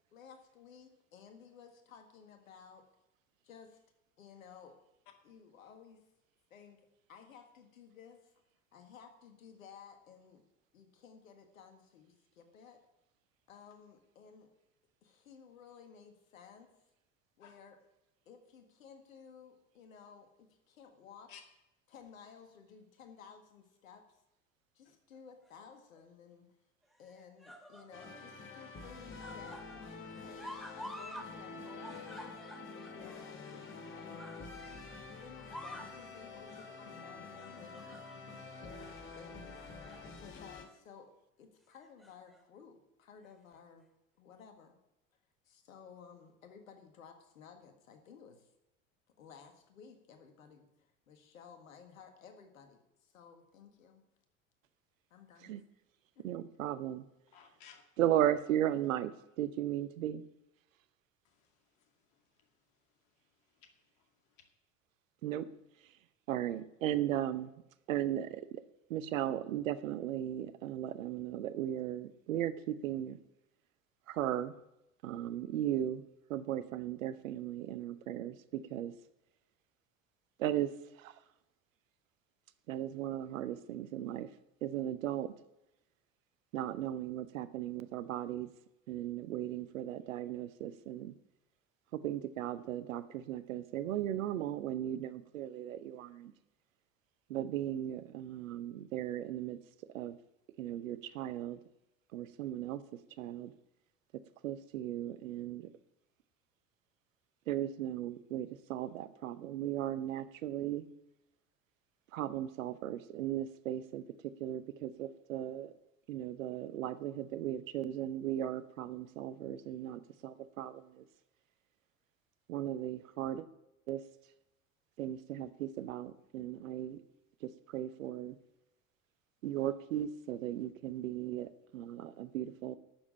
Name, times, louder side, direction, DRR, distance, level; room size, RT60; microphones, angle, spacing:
voice 1, 0.1-2.8 3.4-3.8 4.2-4.7 5.2-6.0 6.5-6.8 7.1-8.3 8.7-10.4 10.7-12.8 13.5-14.5 15.0-16.7 17.4-17.8 18.3-21.3 21.9-24.2 24.8-26.5 27.0-32.4 32.7-33.7 34.0-34.6 35.2-37.8 38.4-39.6 40.2-41.1 41.4-43.9 44.2-44.7 45.5-48.5 49.2-54.0 55.1-55.6 56.2-56.3, left 6 dB, 75° left, 5 dB, 1.9 m, -56 dB
sound 1, 25.4-26.0 26.9-28.2 28.5-31.3 31.6-35.0 35.3-36.0 36.4-36.7 37.3-38.4 38.7-38.9 39.6-40.1 40.4-40.6 41.7-42.4 43.3-43.4, equal, ahead, 2.7 m, -50 dB
sound 2, 27.9-40.6, left 4 dB, 30° left, 2.4 m, -48 dB
voice 2, 56.2-57.0 58.0-59.1 59.4-60.2 65.2-65.5 66.3-67.5 67.9-68.6 68.9-73.2 74.1-74.5 75.0-76.0 76.3-78.9 80.4-80.7 81.0-81.1 82.7-84.3 84.6-85.3 86.5-88.5 88.9-91.1 92.0-96.3 97.3-99.6 99.9-100.1 100.6-101.6 102.1-102.8 103.2-103.5 104.4-105.7 107.5-110.8 112.1-114.0 114.4-115.7 116.1-121.0 122.5-123.5 123.9-124.0 125.0-127.0 127.4-128.4 129.4-132.7, right 12 dB, 70° right, 14 dB, 0.9 m, -36 dB
voice 3, 57.3-57.9 61.2-64.5, left 8 dB, 55° left, 3 dB, 2.2 m, -61 dB
12.5 x 7.3 x 8.5 m, 0.89 s
figure-of-eight pair, 70°, 41 cm